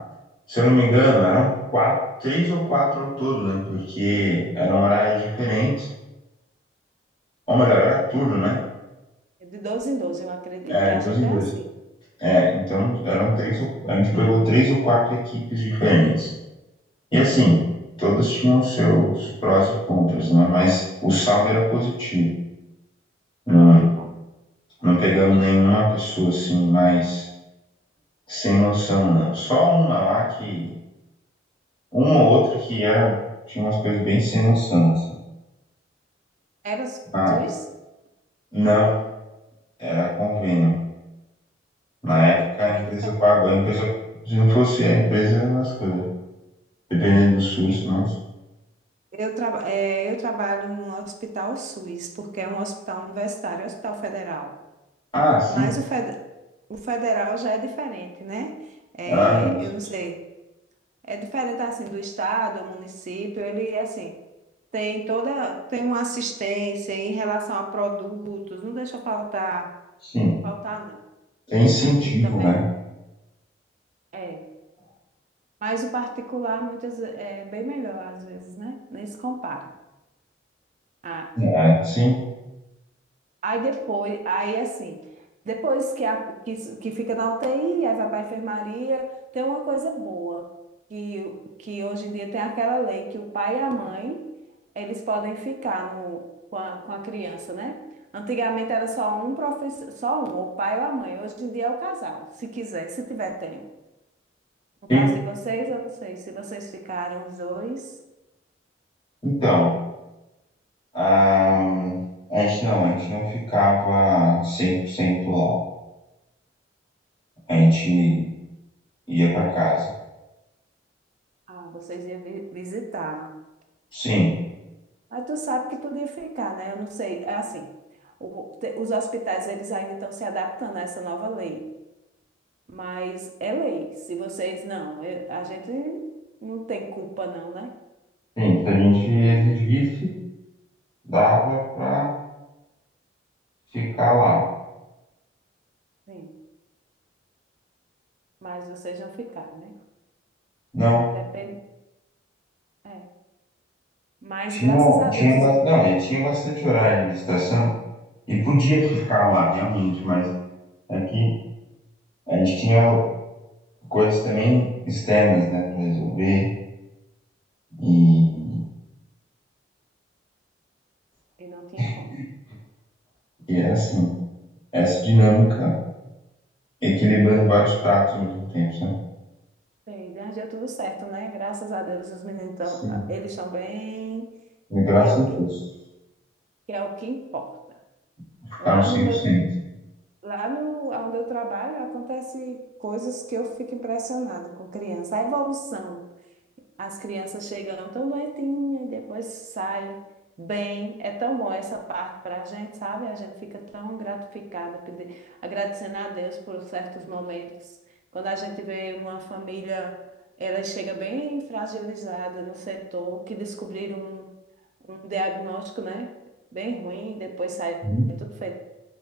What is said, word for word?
Se eu não me engano, eram quatro, três ou quatro ao todo, né? Porque eram horários diferentes. Ou melhor, era turno, né? De doze em doze, eu acredito. É, de doze em doze. É, então eram três, a gente pegou três ou quatro equipes diferentes. E assim, todas tinham seus prós e contras, né? Mas o saldo era positivo. Não, não pegamos nenhuma pessoa assim mais sem noção, não. Só uma lá que... Uma ou outra que era, tinha umas coisas bem sem noção, assim. Era ah, dois? Não, era convênio. Na época a empresa pagou, a empresa, se não fosse a empresa, nas coisas. Dependendo do SUS, nossa. Eu, traba é, eu trabalho num hospital SUS, porque é um hospital universitário, é um hospital federal. Ah, sim. Mas o, fed o federal já é diferente, né? É, ah, eu não sei. É diferente assim do estado, do município, ele assim, tem toda, tem uma assistência em relação a produtos, não deixa faltar. Sim. Faltar, não. Tem incentivo, também, né? É. Mas o particular muitas, é bem melhor às vezes, né? Nem se compara. Ah. É, sim. Aí depois, aí assim, depois que, a, que, que fica na U T I, aí vai para a enfermaria, tem uma coisa boa, que, que hoje em dia tem aquela lei que o pai e a mãe, eles podem ficar no, com, a, com a criança, né? Antigamente era só um professor, só um, o pai ou a mãe. Hoje em dia é o casal, se quiser, se tiver tempo. No caso de vocês, eu não sei, se vocês ficarem os dois. Então, a, a gente não, a gente não ficava cem por cento lá. A gente ia para casa. Ah, vocês iam visitar. Sim. Mas tu sabe que podia ficar, né? Eu não sei, é assim, o, os hospitais, eles ainda estão se adaptando a essa nova lei. Mas é lei, se vocês não, a gente não tem culpa não, né? Sim, se a gente exigisse, dava para ficar lá. Sim. Mas vocês não ficaram, né? Não. Depende. É. Mas tinha, graças a Deus... Tinha, não, tinha bastante horário de estação e podia ficar lá, realmente, mas aqui a gente tinha coisas também externas, né, para resolver e... E não tinha como. E era assim, essa dinâmica equilibrando vários pratos ao mesmo tempo, né? Sim, deu tudo certo, né? Graças a Deus os meninos estão, eles estão bem. E graças a Deus. Que é o que importa. Ficaram cem por cento. Lá no, onde eu trabalho, acontece coisas que eu fico impressionada com criança. A evolução. As crianças chegam tão doentinhas, depois saem bem. É tão bom essa parte para a gente, sabe? A gente fica tão gratificada, agradecendo a Deus por certos momentos. Quando a gente vê uma família, ela chega bem fragilizada no setor, que descobriram um, um diagnóstico, né? Bem ruim, depois sai tudo feito.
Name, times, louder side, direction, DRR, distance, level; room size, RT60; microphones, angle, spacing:
voice 1, 0.5-1.9 2.2-5.9 7.5-8.6 10.7-11.4 12.2-13.6 13.8-16.3 17.1-17.7 18.0-22.3 23.5-23.9 24.8-27.3 28.3-30.7 31.9-33.1 33.5-35.0 37.1-37.4 38.5-38.9 39.8-40.8 42.0-43.9 44.2-46.0 46.9-48.1 55.1-55.7 59.1-59.6 70.1-70.3 71.5-72.6 81.3-82.2 104.9-105.1 109.2-109.8 110.9-112.0 112.3-115.6 117.5-118.3 119.1-119.8 123.9-124.3 138.4-140.1 141.1-142.1 143.7-144.4 150.7-151.1 154.5-157.7 158.3-160.3 160.9-161.3 162.3-163.0 163.9-166.5 167.8-168.6 171.8-172.2 173.5-174.1 174.7-175.7 176.8-178.9 182.8-183.0 184.7-185.5 188.6-189.4 217.8-218.0, equal, 25° left, -10 dB, 1.5 m, -19 dB
voice 2, 9.4-11.7 13.1-13.6 23.5-24.1 36.6-37.0 37.3-37.6 42.3-42.9 43.2-43.7 47.7-47.8 49.2-54.5 55.5-56.2 56.7-58.6 58.9-60.2 61.1-64.1 64.7-69.7 70.4-71.0 71.8-72.0 72.2-72.5 74.1-74.4 75.6-79.7 81.0-81.3 83.4-85.0 85.5-90.5 90.9-94.2 94.8-96.2 96.5-97.8 98.1-103.6 104.9-107.9 121.5-123.3 125.1-127.7 128.2-131.6 132.7-136.0 136.4-137.7 139.0-139.5 146.1-146.3 148.4-149.7 151.1-151.6 152.8-153.0 154.2-155.5 171.4-172.2 179.9-184.3 185.0-185.4 186.7-187.5 188.6-189.2 190.2-196.0 196.8-200.0 200.4-207.5 208.1-209.9 210.4-214.3 214.9-216.1 216.5-217.8 218.1-218.5, right 3 dB, 40° right, 5 dB, 0.3 m, -29 dB
2.9 x 2.3 x 3.2 m, 0.97 s
head